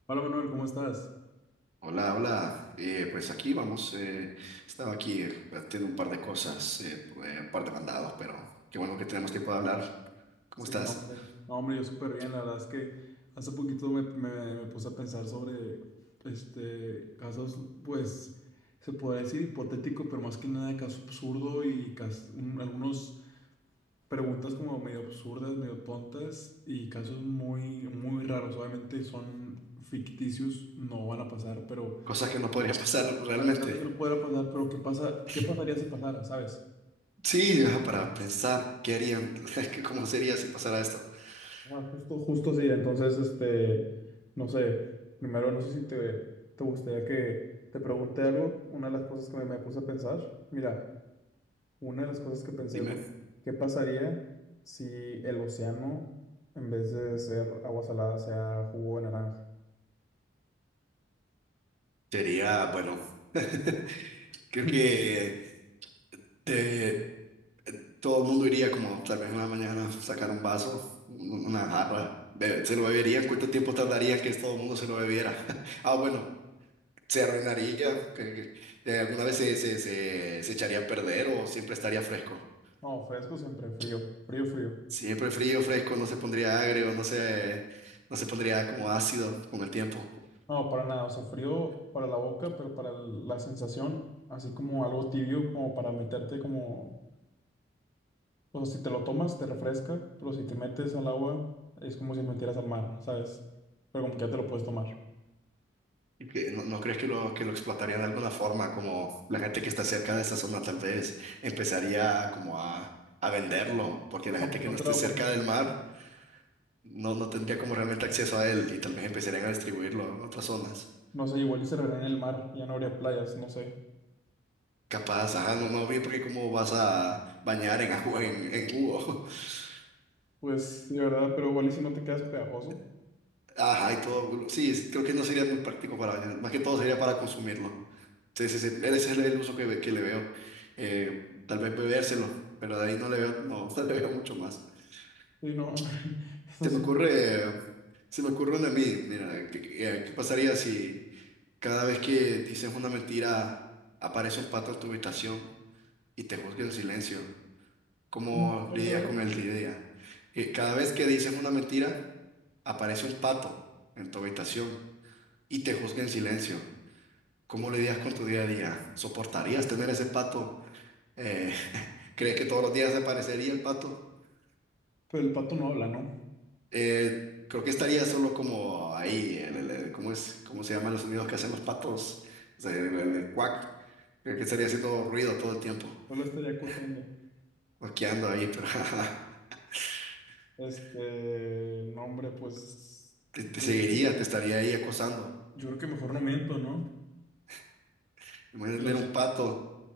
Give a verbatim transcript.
Hola Manuel, ¿cómo estás? Hola, hola. Eh, pues aquí vamos. Eh, estaba aquí haciendo un par de cosas, eh, eh, un par de mandados, pero qué bueno que tenemos tiempo de hablar. ¿Cómo Sí, no, estás? hombre, no, hombre, yo súper bien. La verdad es que hace poquito me, me- me puse a pensar sobre este, casos, pues, se podría decir hipotético, pero más que nada caso absurdo y cas- un- algunos preguntas como medio absurdas, medio tontas y casos muy, muy raros. Obviamente son ficticios, no van a pasar, pero Cosas que no podrían pasar sí, cosas que no realmente. podrá pasar, pero ¿qué pasa? ¿Qué pasaría si pasara, sabes? Sí, ajá, para pensar qué harían, cómo sería si pasara esto. Ah, justo, justo sí. Entonces, este, no sé, primero no sé si te, te gustaría que te pregunte algo. Una de las cosas que me, me puse a pensar, mira, una de las cosas que pensé Dime. fue, ¿qué pasaría si el océano, en vez de ser agua salada, sea jugo de naranja? Sería, bueno, creo que te- todo el mundo iría como tal vez en la mañana a sacar un vaso, un- una jarra, be- se lo beberían. ¿Cuánto tiempo tardaría que todo el mundo se lo bebiera? Ah, bueno, se arruinaría, que, que- alguna vez se, se, se, se echaría a perder o siempre estaría fresco. No, fresco siempre, frío, frío, frío. Siempre frío, fresco, no se pondría agrio, no se, no se pondría como ácido con el tiempo. No, para nada, o sea, frío para la boca, pero para el- la sensación, así como algo tibio, como para meterte como. O sea, si te lo tomas, te refresca, pero si te metes al agua, es como si te metieras al mar, ¿sabes? Pero como que ya te lo puedes tomar. Y que no, ¿no crees que lo, que lo explotarían de alguna forma? Como la gente que está cerca de esa zona tal vez empezaría como a, a venderlo, porque la No, gente pues que no no esté creo cerca porque, del mar no, no tendría como realmente acceso a él y tal vez empezarían a distribuirlo en otras zonas. no sé, igual y se en el mar, ya no habría playas, no sé. Capaz, ajá, no, no vi porque cómo vas a bañar en agua, en, en jugo. Pues sí, ¿verdad? Pero igual y si no te quedas pegajoso. Ajá, y todo. Sí, sí, creo que no sería muy práctico para bañar, más que todo sería para consumirlo. Sí, sí, sí, ese es el uso que, que le veo. Eh, tal vez bebérselo, pero de ahí no le veo, no, no le veo mucho más. Sí, no, eso Se me sí. ocurre, se me ocurre una a mí, mira, ¿qué, qué- qué pasaría si cada vez que dices una mentira aparece un pato en tu habitación y te juzga en silencio? ¿Cómo ¿Cómo? otra lidias con vez? el día? Que cada vez que dices una mentira aparece un pato en tu habitación y te juzga en silencio. ¿Cómo lidias con tu día a día? ¿Soportarías tener ese pato? Eh, ¿crees que todos los días aparecería el pato? Pero el pato no habla, ¿no? Eh, creo que estaría solo como ahí, el- el- el- ¿cómo es, cómo se llaman los sonidos que hacen los patos? O sea, el, el- el cuac. Creo que estaría haciendo ruido todo el tiempo, Solo estaría cojeando. vaqueando ahí, pero Este, no, hombre, pues te, te yo, seguiría, te estaría ahí acosando. yo creo que mejor no miento, ¿no? Imagínate tener un Pues pato.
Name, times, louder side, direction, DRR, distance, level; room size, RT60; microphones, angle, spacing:
voice 1, 0.1-1.0 10.7-11.2 11.5-12.9 13.4-15.8 16.2-18.3 18.8-23.1 24.1-31.9 33.4-36.6 41.7-43.9 44.4-44.8 45.2-46.2 46.6-47.4 47.7-50.3 50.5-50.8 51.8-53.0 53.4-54.2 54.7-56.1 56.5-59.3 64.6-64.8 82.8-84.8 90.5-94.0 94.3-96.9 98.5-101.5 101.8-103.4 103.9-104.9 114.4-115.2 121.1-123.7 130.4-132.8 145.4-146.8 158.3-159.1 175.1-176.1 186.1-187.1 190.6-193.0 193.4-194.0 195.6-196.9 198.8-199.1, equal, 20° left, 3 dB, 0.7 m, -34 dB
voice 2, 1.8-8.4 8.7-9.9 10.6-11.2 32.1-33.8 35.3-35.4 37.2-41.7 52.7-53.0 62.1-63.0 63.3-64.3 64.5-65.3 66.5-67.0 67.7-72.1 72.3-76.3 77.1-82.4 84.9-90.1 106.3-112.9 113.2-116.2 116.8-120.8 124.9-127.2 127.4-129.8 133.5-138.1 138.4-141.1 141.5-142.3 142.6-144.6 144.9-145.1 146.6-147.6 148.1-151.3 151.6-153.6 154.0-155.4 156.3-157.3 158.1-162.0 162.7-163.6 164.0-164.8 165.1-165.2 165.5-166.6 167.5-170.8 171.2-174.0 176.7-177.2 177.5-183.6 184.2-185.9 186.6-186.8 187.8-189.1 189.7-190.4 193.3-195.3 197.5-197.6 198.2-199.5, right 1 dB, 40° right, 4 dB, 0.7 m, -31 dB
8.1 x 7.3 x 3.3 m, 0.97 s
head